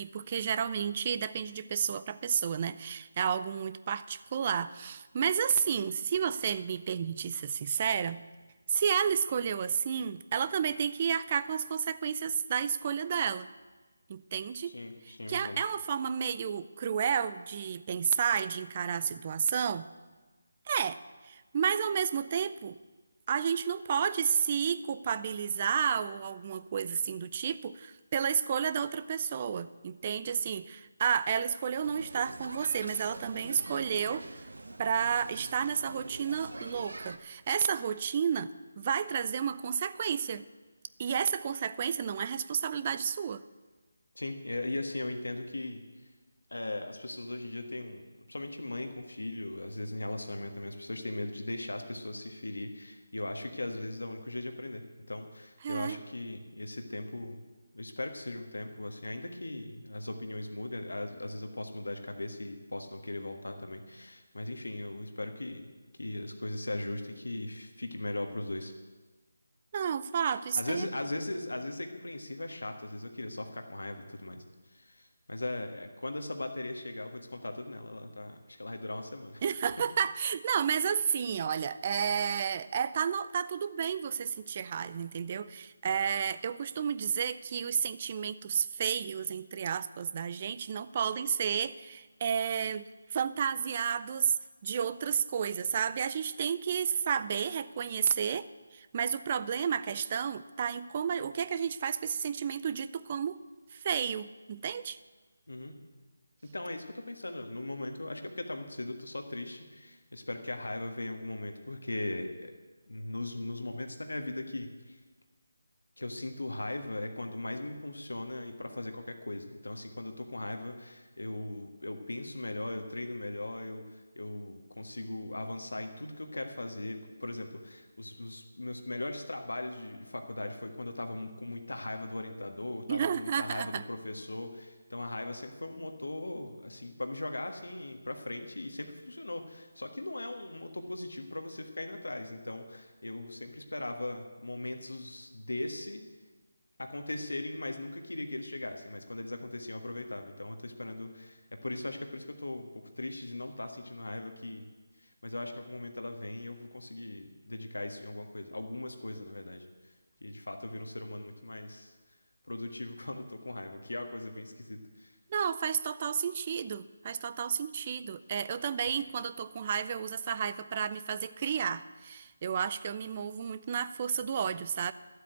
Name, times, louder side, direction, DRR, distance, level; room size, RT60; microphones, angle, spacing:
voice 1, 0.0-8.2 8.7-13.5 14.1-14.7 15.3-19.9 20.7-21.0 21.3-22.8 23.3-34.3 34.8-40.4 41.0-43.4 55.6-56.0 69.7-70.9 79.4-94.4 94.6-103.4 103.7-105.0 132.9-133.8 165.3-174.9, right 7 dB, 35° right, 15 dB, 0.5 m, -31 dB
voice 2, 14.7-15.6 44.1-45.8 46.5-48.0 48.3-57.4 57.7-65.7 66.0-68.7 70.2-70.3 70.5-79.4 105.5-105.8 106.5-112.5 112.9-115.0 116.0-146.0 146.8-154.7 155.0-159.9 160.2-161.9 162.4-165.2, left 2 dB, 85° left, 5 dB, 1.6 m, -39 dB
sound 1, 31.8-37.2, right 2 dB, 75° right, 1.0 m, -44 dB
12.5 x 8.3 x 8.2 m, 1.3 s
figure-of-eight pair, 160°, 0 cm